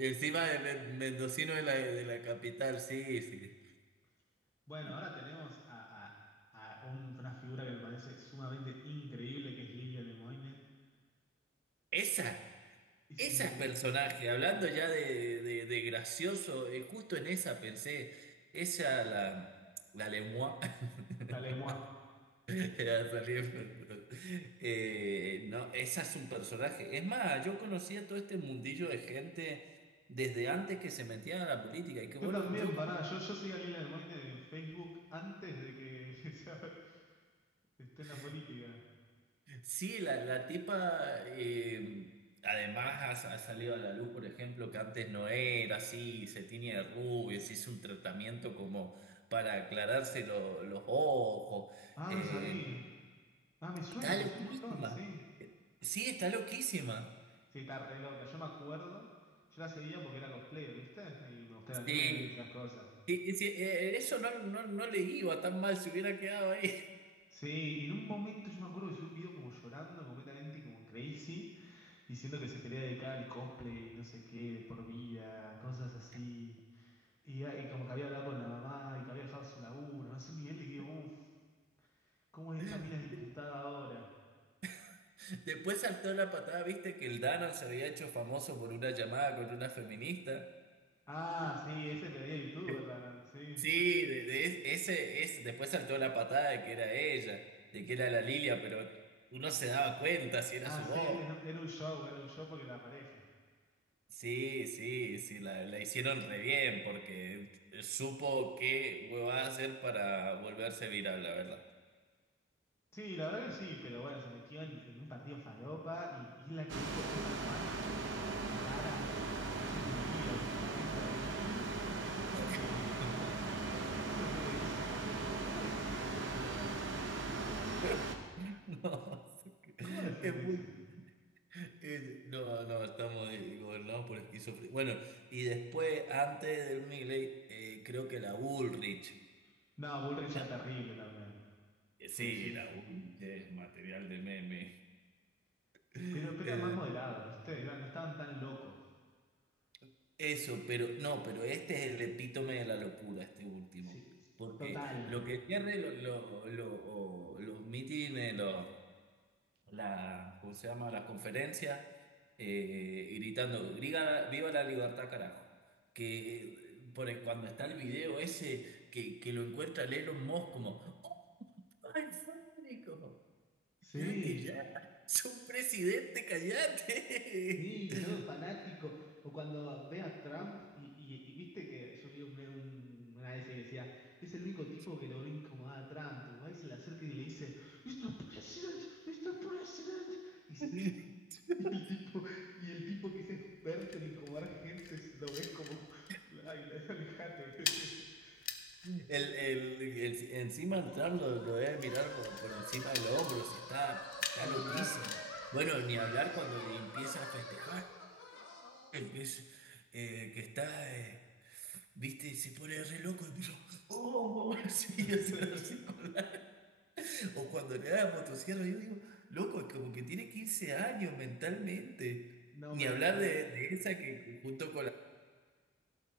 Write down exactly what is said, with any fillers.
Y encima de men- mendocino de la, de la capital, sí, sí. Bueno, ahora tenemos a, a- a un- una figura que me parece sumamente increíble, que es Livia Lemoine. Esa, Es ese increíble. personaje, hablando ya de, de- de gracioso, eh, justo en esa pensé, esa la, la Lemois, Dale, moi. ya salió. Eh, no, esa es un personaje. Es más, yo conocía todo este mundillo de gente desde antes que se metían a la política. Y que Yo bueno, yo también, pará, yo, yo seguí a Livia Lemoine en Facebook antes de que se- esté en la política. sí, la, la tipa, eh, además ha, ha salido a la luz, por ejemplo, que antes no era así, se tiñe de rubio, se hizo un tratamiento como para aclararse lo- los ojos, Ah, no eh, sabía. Ah, me suena, está me suena un montón, loquísima, sí. sí, está loquísima, Sí, está re loca. Yo me acuerdo, yo la seguía porque era cosplayer, ¿viste? Y me gustaba el anime y esas sí, cosas. y, y sí, eh, eso no, no, no le iba tan mal si hubiera quedado ahí. Sí, y en un momento yo me acuerdo que subí un video como llorando completamente, como crazy, diciendo que se quería dedicar al cosplay y no sé qué, de por vida, cosas así. Y, y como que había hablado con la mamá y que había dejado su laburo, no sé, un nivel de que, uff, ¿cómo esta mina es diputada ahora? Después saltó la patada, viste que el Dano se había hecho famoso por una llamada con una feminista. Ah, sí, ese le veía youtuber, Danan, sí. Sí, de, de es- ese es, después saltó la patada de que era ella, de que era la Lilia, pero uno se daba cuenta si era Ah, su sí, era, voz. era un show, era un show porque la pareja. Sí, sí, sí, la, la hicieron re bien porque supo qué hueva hacer para volverse viral, la verdad. Sí, la verdad que sí, pero bueno, se metió en, en un partido falopa y, y es la que dijo tal cual lo, lo cara que es en mi vida, ¿viste? Eh, eso fue buenísimo, boludo. ¿Cómo, cómo decís eso, boludo? No, ¿Cómo es defendés muy... eso? eh, No, no, estamos eh, gobernados por esquizofrenia. Bueno, y después, antes del Milei, eh, creo que la Bullrich. No, Bullrich ya terrible también. Eh, Sí, Sí, sí, la sí. Bullrich es material de meme. Pero, pero era más Eh, moderado, ¿viste? Era- no estaban tan locos. Eso, pero no, pero este es el epítome de la locura, este último. Sí, Porque lo total. que cierre lo- lo- lo- o los mítines, los, la, ¿cómo se llama? Las conferencias, eh, gritando, "Viva, viva la libertad, carajo". Que por el- cuando está el video ese que, que lo encuentra Elon Musk como, "Oh, ay, Fanny", como, "Cállate Sí, ya, sos presidente, sí, cállate". todo fanático. O cuando ve a Trump y, y- y viste que yo vi un, un- una vez que decía, es el único tipo que logró incomodar a Trump. Y va y se le acerca y le dice, mister President, mister President. Y, se- y el tipo, y el tipo que es experto en incomodar gente se lo ves como, ay, alejate. El, el, el- encima el Trump lo, lo debe mirar por, por encima del hombro, si está, está Olvidate. loquísimo. Bueno, ni hablar cuando le empieza a festejar, empieza, eh, que está, eh, viste, se pone re loco y empieza, oh, así, hacer así con la- O cuando le da la motosierra, yo digo, loco, como que tiene quince años mentalmente. No, Ni pero hablar de, de esa que junto con la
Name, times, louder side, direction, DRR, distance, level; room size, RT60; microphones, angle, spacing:
voice 1, 0.0-3.5 11.9-12.5 13.2-19.5 19.9-21.5 22.5-29.7 30.1-32.8 38.0-38.3 39.5-42.1 42.4-52.6 54.0-55.0 55.4-55.5 55.8-57.1 61.9-62.3 63.1-66.9 82.6-83.3 84.6-90.5 92.7-92.8 93.6-97.5 97.7-99.0 99.3-101.2 104.2-111.6 122.3-123.9 127.8-129.3 129.8-131.1 131.5-139.1 140.3-140.4 142.0-144.8 145.9-146.8 149.8-149.9 150.2-154.0 154.4-154.8 155.1-158.8 159.7-161.9 162.4-165.5 166.0-171.1 171.8-173.2 174.0-174.7 175.1-178.2 190.6-191.7 196.1-196.2 198.8-204.1 204.4-205.2 205.5-207.8 208.9-211.2 211.5-216.4 217.0-222.3 222.7-224.9, right 4 dB, 50° right, 10 dB, 0.5 m, -39 dB
voice 2, 4.7-6.1 6.5-10.6 13.1-13.7 21.3-21.8 32.2-37.0 38.0-38.8 52.0-52.9 53.6-55.2 57.5-59.1 59.5-62.9 67.3-81.2 82.3-84.1 91.1-93.6 100.6-103.2 112.9-117.7 118.4-121.8 122.6-127.2 129.8-130.7 139.8-141.4 142.1-142.6 146.1-148.8 153.8-154.3 154.6-155.2 173.8-174.4 177.6-190.7 191.7-198.4 204.4-205.0 215.0-215.6 222.5-223.3, equal, 15° left, -2 dB, 1.3 m, -45 dB
sound 1, 116.7-128.2, right 3 dB, 85° right, 0.9 m, -38 dB
sound 2, 192.9-196.2 196.5-196.7 197.0-206.4, left 7 dB, 45° left, 0.6 m, -46 dB
sound 3, 200.8-208.9, left 2 dB, 90° left, 1.7 m, -46 dB
16.5 x 11.0 x 2.9 m, 1.5 s
head